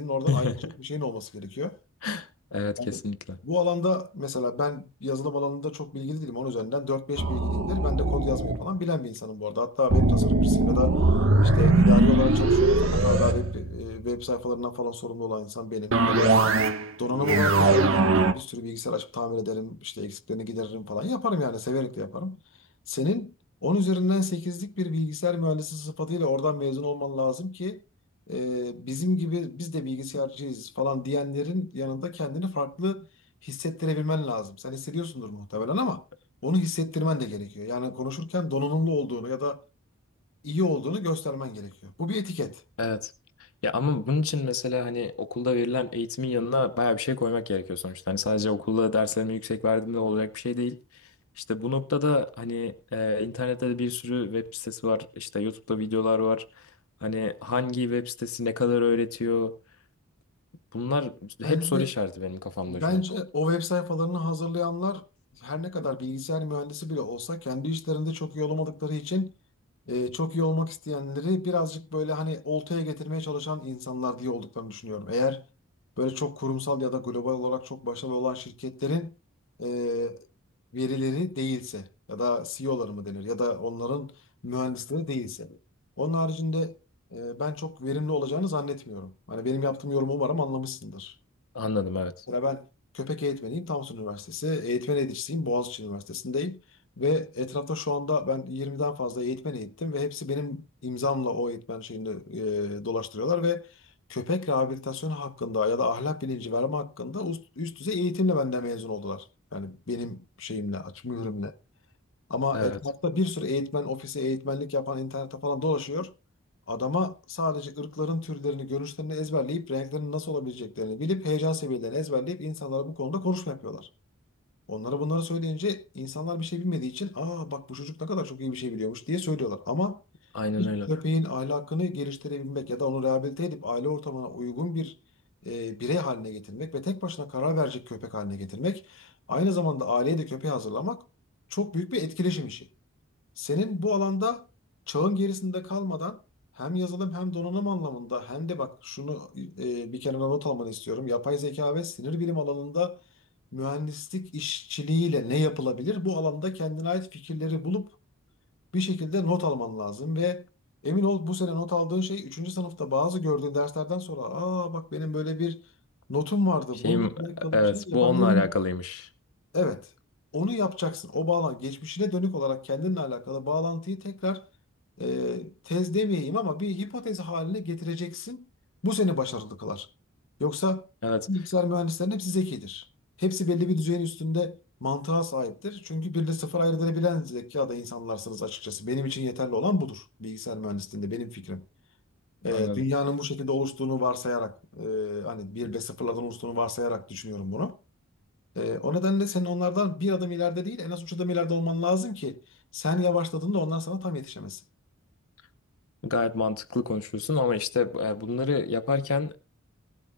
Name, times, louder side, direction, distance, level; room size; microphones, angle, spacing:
voice 1, 0.0-1.8 2.8-3.0 3.4-11.0 11.4-16.4 17.0-22.4 22.9-23.3 23.6-27.8 28.3-33.1 33.4-36.0 36.4-39.6 40.4-42.6 61.4-61.9 62.7-65.0 65.4-69.3 69.9-75.4 76.0-79.1 79.6-80.3 80.7-84.1 84.4-85.6 86.0-86.8 87.1-91.1 92.3-92.6 92.9-96.6 97.0-103.7 104.1-109.2 109.5-111.5 112.3-116.1 116.7-123.9 124.7-130.0 130.6-134.9 135.4-141.0 141.5-142.7 143.4-144.4 144.9-146.2 146.6-153.0 153.5-157.9 158.7-160.5 160.8-165.6 166.1-168.5 169.5-169.9 170.3-174.5 175.0-178.4 178.8-179.9 180.4-180.9 181.3-182.8 183.2-191.6 192.4-197.8 198.6-202.4 202.7-204.6, left 3 dB, 65° left, 1.0 m, -29 dB
voice 2, 2.0-3.4 42.8-43.1 43.6-50.8 51.4-56.4 57.0-59.5 60.7-63.0 91.5-92.3 112.5-112.8 130.3-130.9 166.8-167.1 167.5-169.1 181.0-181.2 192.5-192.8 206.0-209.4, left 4 dB, 90° left, 0.9 m, -27 dB
sound 1, 7.2-8.6 9.9-14.1 15.9-16.8 17.2-18.3, right 2 dB, 70° right, 1.4 m, -21 dB
19.5 x 12.0 x 2.4 m
head